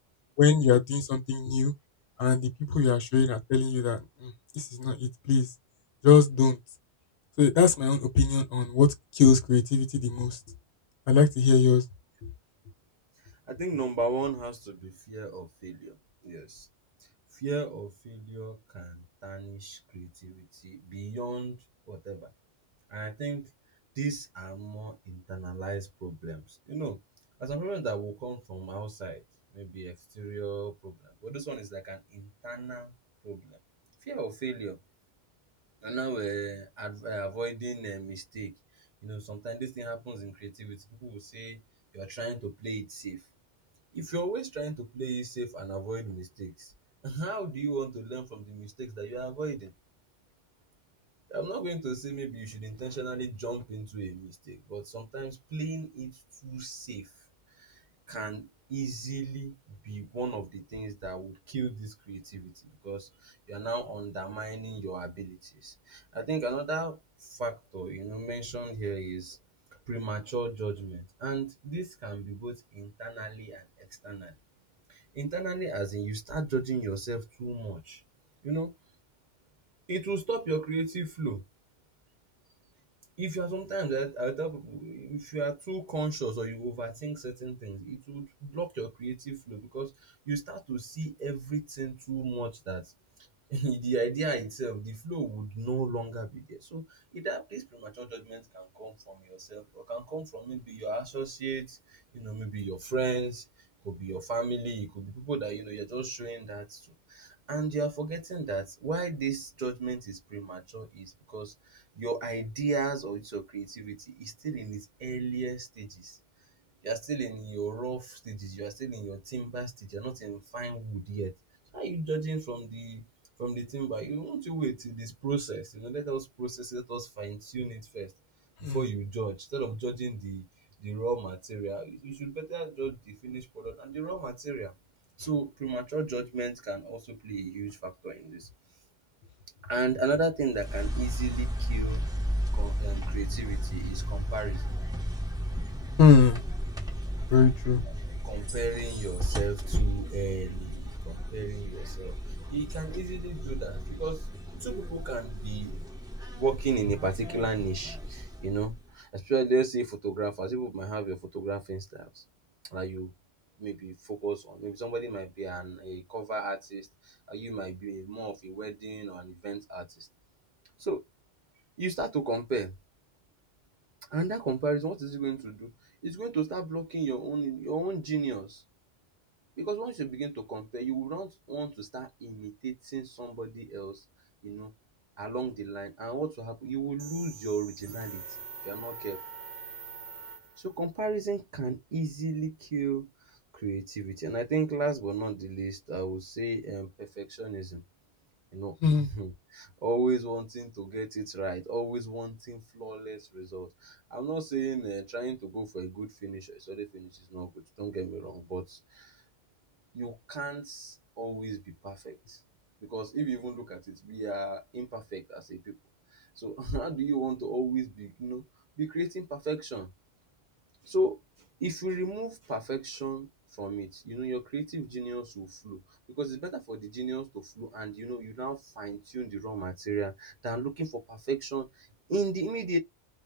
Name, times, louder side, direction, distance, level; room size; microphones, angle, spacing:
voice 1, 0.4-1.7 2.2-5.5 6.0-6.6 7.4-10.4 11.1-11.8 128.6-128.8 146.0-146.4 147.3-147.8 198.8-199.1, left 6 dB, 75° left, 0.9 m, -22 dB
voice 2, 13.5-16.0 16.2-16.7 17.3-21.6 21.9-22.3 22.9-23.5 24.0-27.0 27.4-29.2 29.5-32.9 33.2-33.6 34.1-34.8 35.8-38.5 39.0-41.6 41.9-43.2 43.9-46.7 47.0-49.7 51.3-57.1 57.6-57.8 58.1-59.5 59.8-62.5 62.8-69.4 69.9-74.3 74.9-78.0 78.4-78.7 79.9-81.4 83.2-92.9 93.5-103.4 103.8-116.2 116.8-121.3 121.7-123.1 123.4-128.1 128.6-130.5 130.8-134.7 135.2-138.5 139.6-142.1 142.5-144.7 147.9-148.0 148.2-154.3 154.5-155.8 156.3-162.2 162.7-163.1 163.6-170.1 170.8-171.0 171.8-172.7 174.1-175.7 176.0-178.6 179.6-184.0 184.4-184.7 185.2-188.2 188.6-189.2 190.6-197.8 198.5-207.5 207.8-209.2 209.9-212.4 212.8-215.8 216.1-218.4 218.8-219.9 220.8-221.2 221.6-223.3 223.6-225.8 226.2-232.8, right 4 dB, 50° right, 0.6 m, -34 dB
sound 1, 140.5-158.9, equal, 5° right, 0.4 m, -33 dB
sound 2, 187.0-190.9, right 6 dB, 90° right, 0.9 m, -44 dB
2.1 x 2.0 x 3.2 m
omnidirectional pair, 1.2 m